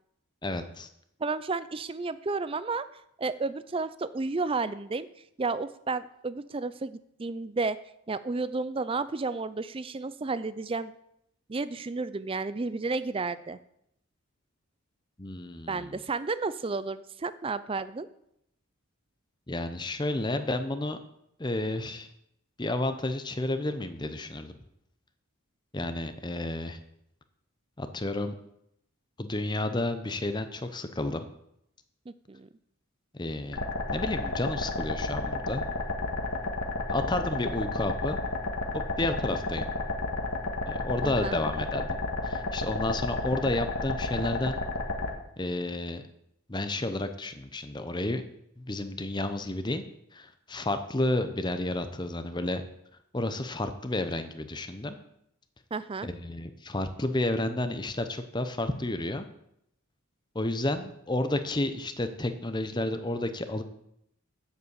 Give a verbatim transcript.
Evet. Tamam şu an işimi yapıyorum ama e, öbür tarafta uyuyor halimdeyim. Ya of ben öbür tarafa gittiğimde ya uyuduğumda ne yapacağım orada şu işi nasıl halledeceğim diye düşünürdüm yani birbirine girerdi. Ben de. Hmm. Sende nasıl olurdu? Sen ne yapardın? Yani şöyle ben bunu e, bir avantaja çevirebilir miyim diye düşünürdüm. Yani e, atıyorum bu dünyada bir şeyden çok sıkıldım. Hı hı. E, Ne bileyim canım sıkılıyor şu an burada. Atardım bir uyku hapı. Hop diğer taraftayım. E, orada devam ederdim. İşte ondan sonra orada yaptığım şeylerden e, ben şey olarak düşündüm şimdi. Orayı bizim dünyamız gibi değil. Farklı birer yaratığız. Hani böyle orası farklı bir evren gibi düşündüm. Aha. E, farklı bir evrende hani işler çok daha farklı yürüyor. O yüzden oradaki işte teknolojilerdir, oradaki alıp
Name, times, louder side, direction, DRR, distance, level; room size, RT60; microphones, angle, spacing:
voice 1, 0.4-0.9 15.2-16.0 19.5-21.0 21.4-22.1 22.6-24.5 25.7-26.8 27.8-28.3 29.2-31.3 33.1-33.6 33.9-35.6 36.9-38.2 39.0-39.7 40.6-42.0 42.2-44.6 45.4-46.0 46.5-48.2 48.6-49.8 50.1-52.6 53.1-55.0 56.0-59.3 60.3-63.6, left 2 dB, 20° left, 9 dB, 0.8 m, -31 dB
voice 2, 1.2-2.9 3.2-5.1 5.4-7.8 8.1-10.9 11.5-13.6 15.7-18.1 32.1-32.5 37.1-37.2 41.0-41.4 55.7-56.1, right 3 dB, 25° right, 15 dB, 0.4 m, -32 dB
sound 1, 33.5-45.1, left 3 dB, 80° left, 1.8 m, -31 dB
8.3 x 7.3 x 8.2 m, 0.77 s
head